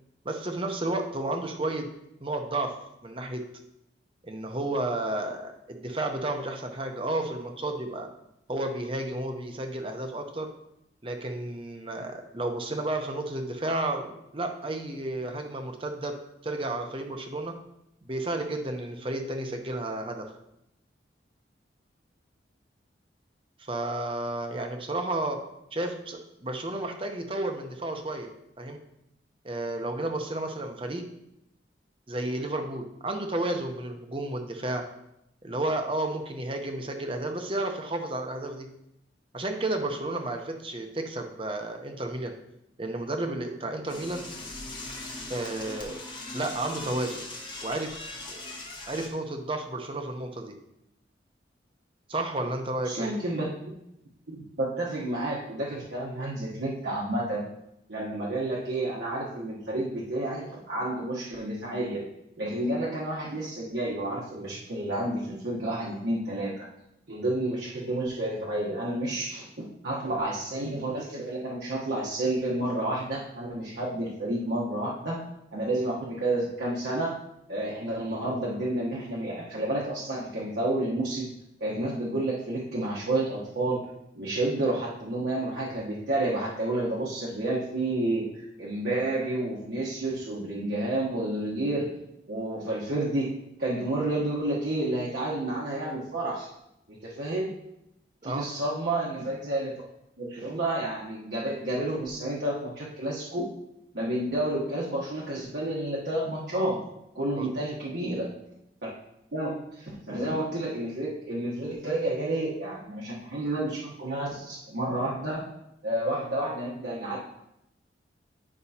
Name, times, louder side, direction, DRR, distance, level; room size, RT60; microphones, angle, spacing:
voice 1, 0.2-1.9 2.2-2.7 3.0-3.4 4.2-8.1 8.5-10.5 11.0-16.2 16.4-17.5 18.0-20.3 23.6-25.4 25.7-28.3 28.6-28.8 29.4-31.0 32.1-34.8 35.4-38.7 39.3-42.4 42.8-44.2 45.3-46.0 46.3-47.3 47.6-48.4 48.9-50.5 52.1-53.1 98.2-98.5 107.4-107.8, right 2 dB, 30° right, 4 dB, 0.8 m, -32 dB
Door / Toilet flush, 43.9-49.1, left 2 dB, 25° left, 1.1 m, -40 dB
voice 2, 52.8-53.5 54.3-57.4 57.9-62.0 62.4-66.7 67.1-69.5 69.8-75.2 75.5-77.1 77.5-81.3 81.6-83.9 84.1-91.9 92.3-93.3 93.6-96.5 96.9-97.5 98.2-99.7 100.2-103.5 103.9-106.8 107.1-108.3 109.3-115.5 115.8-117.2, right 1 dB, 70° right, -6 dB, 1.1 m, -30 dB
9.8 x 5.4 x 2.8 m, 0.83 s
head